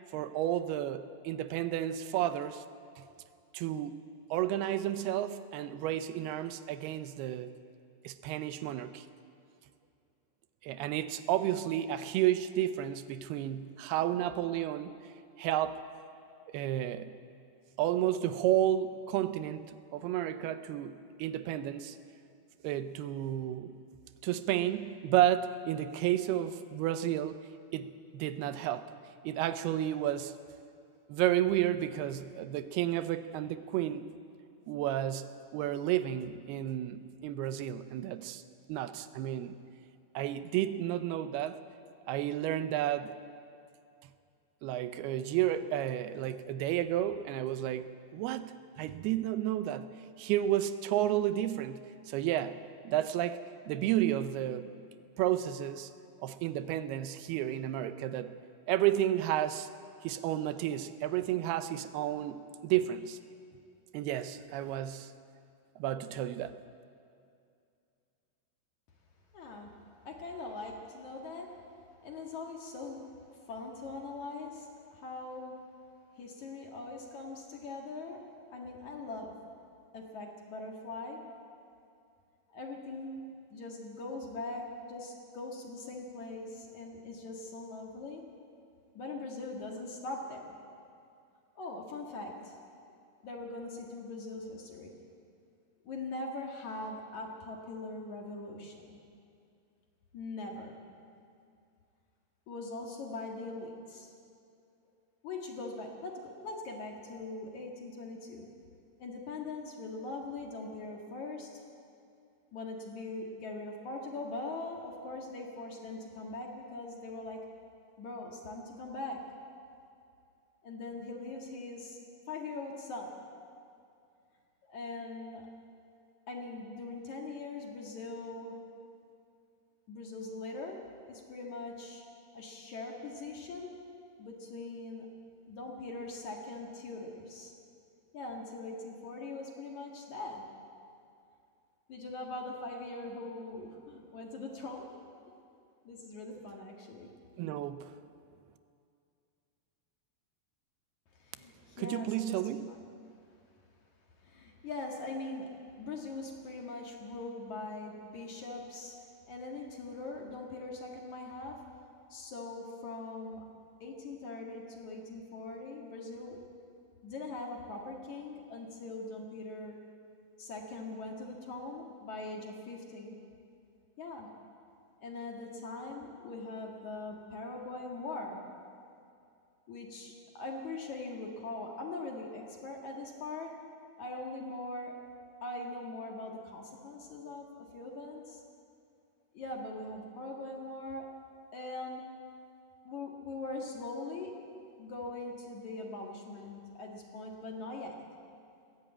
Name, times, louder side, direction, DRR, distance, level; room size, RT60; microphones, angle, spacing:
voice 1, 0.1-2.6 3.0-3.1 3.5-4.0 4.3-7.5 8.0-9.1 10.6-15.0 15.4-15.8 16.5-17.1 17.8-22.0 22.6-23.7 24.2-27.4 27.7-28.9 29.2-30.3 31.1-34.1 34.7-38.4 38.7-39.6 40.2-41.6 42.1-43.1 44.6-49.9 50.2-51.8 52.1-52.6 52.8-53.4 53.7-54.7 55.2-55.9 56.2-58.3 58.7-59.7 60.0-63.2 63.9-65.1 65.8-66.6 147.4-147.9 151.8-152.7, right 12 dB, 80° right, 12 dB, 2.7 m, -31 dB
voice 2, 69.3-69.8 70.1-71.5 72.0-73.0 73.5-75.5 76.2-78.2 78.5-79.3 79.9-81.2 82.5-83.2 83.5-88.2 88.9-90.6 91.6-92.6 93.2-94.9 95.8-99.0 100.1-100.8 102.5-104.1 105.2-108.5 109.0-111.5 112.5-117.4 118.0-119.2 120.6-122.0 122.3-123.1 124.7-125.5 126.3-128.5 129.9-130.8 131.1-132.0 132.3-133.7 134.2-135.1 135.5-137.5 138.1-140.4 141.9-144.9 145.8-147.1 151.2-152.4 152.7-152.9 154.2-155.5 155.8-158.9 159.2-161.6 162.1-163.4 163.8-166.4 167.0-169.8 170.4-173.2 174.0-174.3 175.0-178.4 179.7-183.5 184.0-184.9 185.4-188.4 189.3-191.1 191.5-192.0 192.8-194.3 194.8-198.0, left 2 dB, 55° left, 1 dB, 2.7 m, -41 dB
20.5 x 15.5 x 8.8 m, 2.4 s
omnidirectional pair, 4.6 m